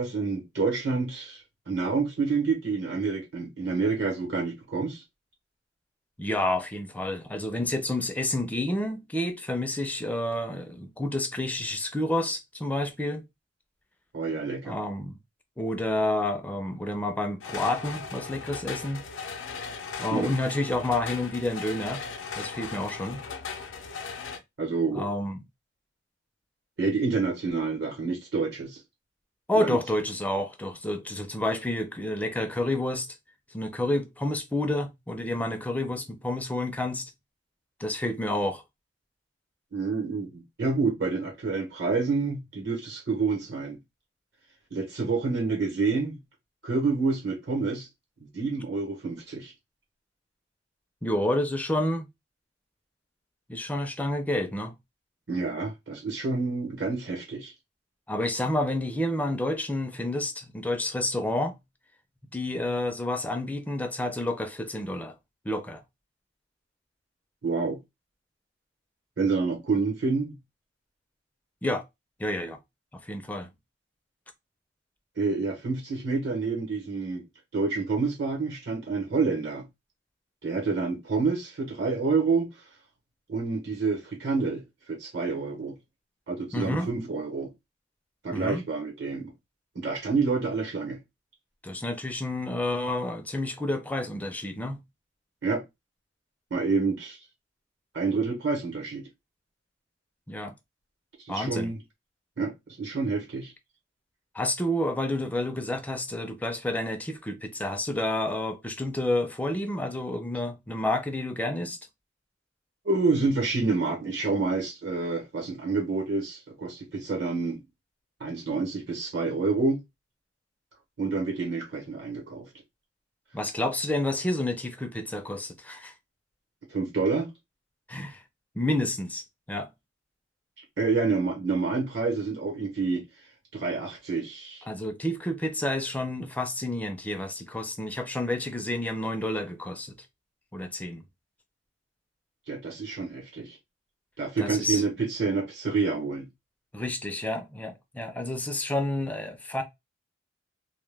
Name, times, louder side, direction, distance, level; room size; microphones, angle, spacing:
voice 1, 0.0-1.4 1.7-5.0 14.1-14.8 20.1-20.3 24.6-25.1 26.8-28.8 29.5-29.8 39.7-43.8 44.7-46.2 46.6-47.9 48.3-49.5 55.3-57.5 67.4-67.8 69.2-70.4 75.2-77.3 77.5-79.7 80.4-82.5 83.3-84.6 84.9-85.8 86.3-87.5 88.2-89.3 89.7-91.0 95.4-95.6 96.5-97.2 97.9-99.1 101.3-101.8 102.4-102.5 102.8-103.5 112.8-117.6 118.2-119.8 121.0-122.5 126.7-127.3 130.8-133.0 133.5-134.6 142.5-143.6 144.2-146.3, right 4 dB, 60° right, 0.9 m, -28 dB
voice 2, 6.2-13.2 14.6-15.2 15.6-19.0 20.0-22.0 22.3-23.2 24.9-25.4 29.5-33.1 33.5-37.1 37.8-38.6 51.0-52.1 53.5-54.7 58.1-61.6 62.3-65.1 65.4-65.8 71.6-71.8 72.2-72.6 72.9-73.5 86.5-86.9 88.3-88.6 91.6-94.8 100.3-100.5 101.3-101.7 104.3-111.8 123.3-125.9 127.9-128.2 128.6-129.2 129.5-129.7 134.7-140.0 140.5-141.0 144.4-144.8 146.7-149.6, left 1 dB, 10° left, 0.4 m, -29 dB
sound 1, 17.4-24.4, left 5 dB, 80° left, 0.5 m, -38 dB
2.2 x 2.1 x 3.2 m
head